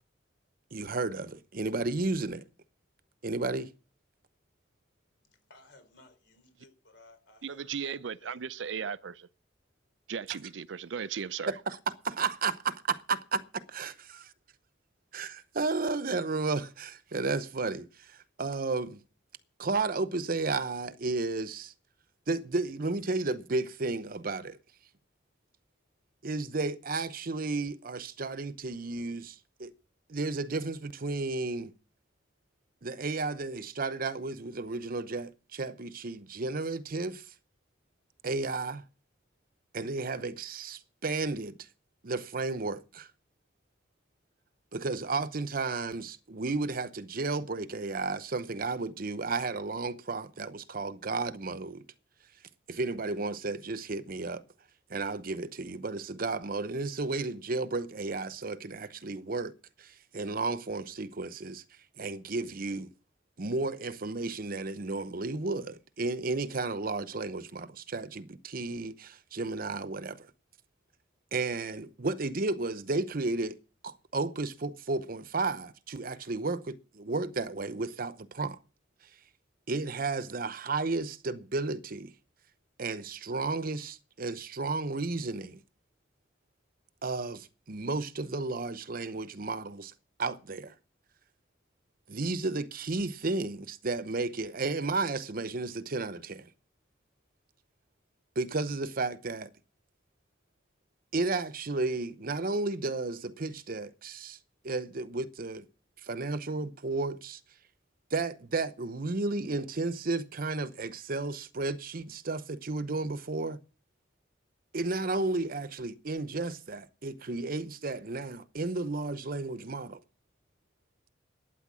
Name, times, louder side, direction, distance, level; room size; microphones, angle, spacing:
voice 1, 0.7-2.4 3.2-3.7 11.4-11.8 12.0-14.3 15.1-19.0 19.6-21.7 22.3-24.6 26.2-29.7 30.1-31.7 32.8-37.2 38.2-38.8 39.7-41.7 42.0-43.1 44.7-51.8 52.7-54.4 54.9-59.5 59.8-61.6 62.0-62.9 63.4-70.3 71.3-73.6 73.8-78.6 79.7-82.1 82.8-85.6 87.0-89.9 90.2-90.7 92.1-96.5 98.4-99.5 101.1-104.4 104.6-105.7 106.0-107.4 108.1-113.6 114.7-120.0, right 3 dB, 50° right, 0.8 m, -33 dB
voice 2, 5.2-8.7, left 2 dB, 65° left, 4.1 m, -59 dB
voice 3, 7.4-9.3 10.1-11.6, right 7 dB, 80° right, 0.5 m, -36 dB
12.0 x 9.2 x 6.2 m
head